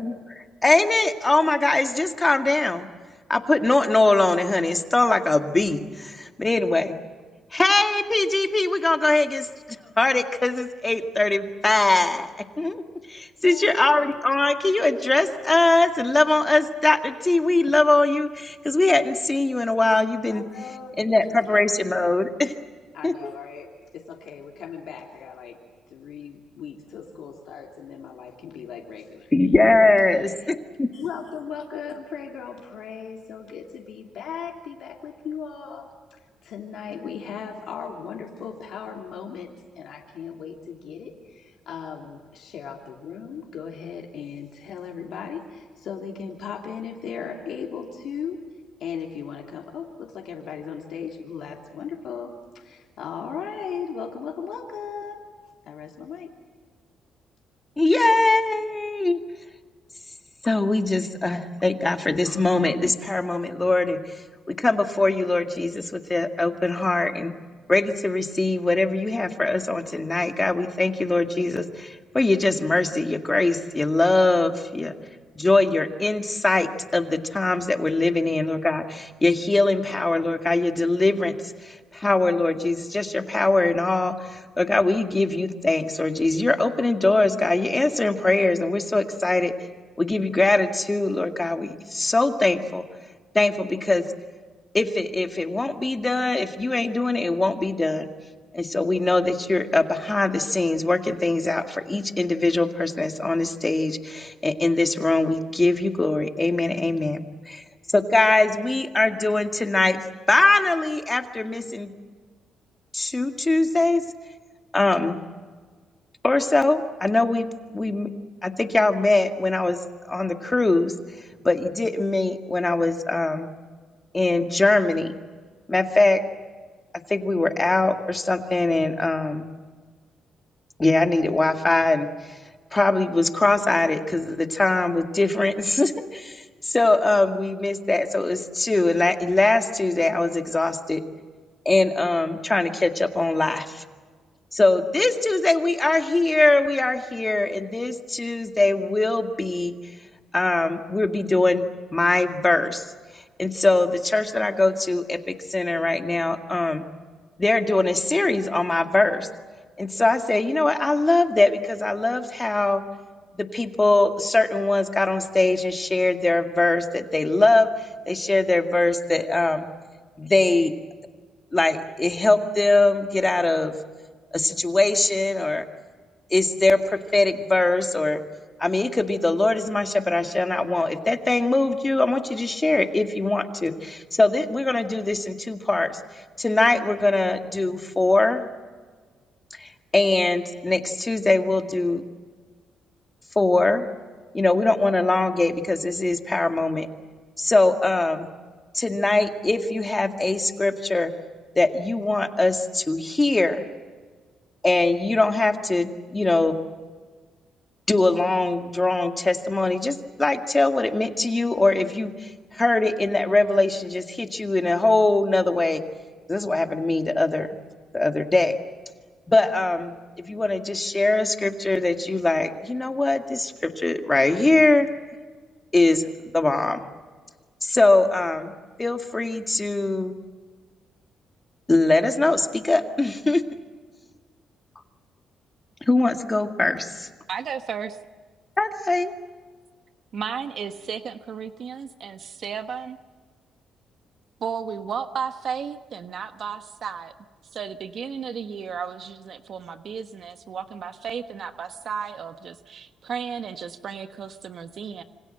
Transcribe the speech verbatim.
Ain't it? Oh my God, it's just calmed down. I put Norton oil on it, honey. It stung like a bee. But anyway, hey P G P, we're gonna go ahead and get started because it's eight thirty-five. Since you're already on, can you address us and love on us, Doctor T? We love on you because we hadn't seen you in a while. You've been in that preparation mode. I know, right? It's okay. We're coming back. I got like three weeks till school starts, and then my life can be like regular. Yes. Welcome, welcome, Pray Girl Pray. So good to be back. Be back with you all. Tonight we have our wonderful power moment, and I can't wait to get it. Um, share out the room. Go ahead and tell everybody so they can pop in if they're able to. And if you want to come, oh, looks like everybody's on the stage. Ooh, that's wonderful. All right, welcome, welcome, welcome. I rest my mic. Yay! So we just uh, thank God for this moment, this power moment, Lord. And we come before you, Lord Jesus, with an open heart and ready to receive whatever you have for us on tonight. God, we thank you, Lord Jesus, for your just mercy, your grace, your love, your joy, your insight of the times that we're living in, Lord God, your healing power, Lord God, your deliverance power, Lord Jesus, just your power in all. Lord God, we give you thanks, Lord Jesus. You're opening doors, God. You're answering prayers, and we're so excited. We give you gratitude, Lord God. We're so thankful, thankful because if it, if it won't be done, if you ain't doing it, it won't be done. And so we know that you're uh, behind the scenes working things out for each individual person that's on the stage and in this room. We give you glory. Amen. Amen. So guys, we are doing tonight, finally, after missing two Tuesdays um, or so. I know we, we, I think y'all met when I was on the cruise, but you didn't meet when I was um, in Germany. Matter of fact, I think we were out or something, and um, yeah, I needed Wi-Fi and probably was cross-eyed because the time was different. So um, we missed that. So it was two. And last Tuesday, I was exhausted and um, trying to catch up on life. So this Tuesday, we are here. We are here. And this Tuesday will be, um, we'll be doing my verse. And so the church that I go to, Epic Center right now, um, they're doing a series on my verse. And so I said, you know what? I love that because I loved how the people, certain ones got on stage and shared their verse that they love. They shared their verse that um, they, like, it helped them get out of a situation, or it's their prophetic verse, or, I mean, it could be the Lord is my shepherd, I shall not want. If that thing moved you, I want you to share it if you want to. So th- we're going to do this in two parts. Tonight, we're going to do four, and next Tuesday, we'll do four. You know, we don't want to elongate because this is Power Moment. So um, tonight, if you have a scripture that you want us to hear, and you don't have to, you know, do a long, drawn testimony, just like tell what it meant to you, or if you heard it in that revelation, just hit you in a whole nother way. This is what happened to me the other the other day. But um, if you want to just share a scripture that you like, you know what, this scripture right here is the bomb. So um, feel free to let us know. Speak up. Who wants to go first? I go first. Okay. Mine is Second Corinthians and seven. For we walk by faith and not by sight. So the beginning of the year, I was using it for my business, walking by faith and not by sight, of just praying and just bringing customers in.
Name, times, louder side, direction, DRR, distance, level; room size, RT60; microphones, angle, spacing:
voice 1, 0.0-2.9 3.3-7.0 7.5-9.5 10.0-12.3 12.6-12.8 13.1-20.4 21.0-22.5 23.0-23.1 29.3-30.9 57.8-59.2 60.4-64.0 64.5-67.3 67.7-74.9 75.4-81.4 81.6-89.5 90.0-92.8 93.3-94.1 94.7-98.1 98.5-107.2 107.5-107.6 107.9-110.0 110.3-111.9 112.9-114.0 114.7-115.2 116.2-117.5 117.7-118.1 118.4-119.8 120.1-120.9 121.4-123.5 124.1-125.2 125.7-126.2 127.1-129.5 130.8-132.1 132.7-141.0 141.7-143.8 144.5-149.8 150.3-152.8 153.4-156.8 157.4-159.3 159.8-162.8 163.3-167.7 168.1-169.7 170.2-170.7 171.5-173.8 174.3-175.6 176.3-178.2 178.6-186.0 186.4-188.4 189.6-192.0 193.4-193.9 194.3-196.9 197.4-198.3 198.7-201.1 201.6-203.6 204.6-206.5 207.9-212.1 212.5-215.8 216.3-217.5 217.9-218.6 219.3-224.9 225.7-226.0 226.3-226.9 227.6-228.5 228.8-230.2 231.7-233.4 235.9-237.1 238.6-239.1, left 2 dB, 20° left, 6 dB, 2.0 m, -22 dB
voice 2, 13.4-13.9 20.3-21.7 22.9-25.6 25.9-29.3 30.4-30.5 30.9-39.5 39.8-48.4 48.8-55.2 55.6-56.3, left 7 dB, 70° left, 0 dB, 3.0 m, -37 dB
voice 3, 237.3-238.0 240.1-243.0 244.4-247.1 247.5-255.0, right 7 dB, 60° right, 9 dB, 1.2 m, -33 dB
27.5 x 25.5 x 7.8 m, 1.5 s
cardioid pair, 90°, 0 cm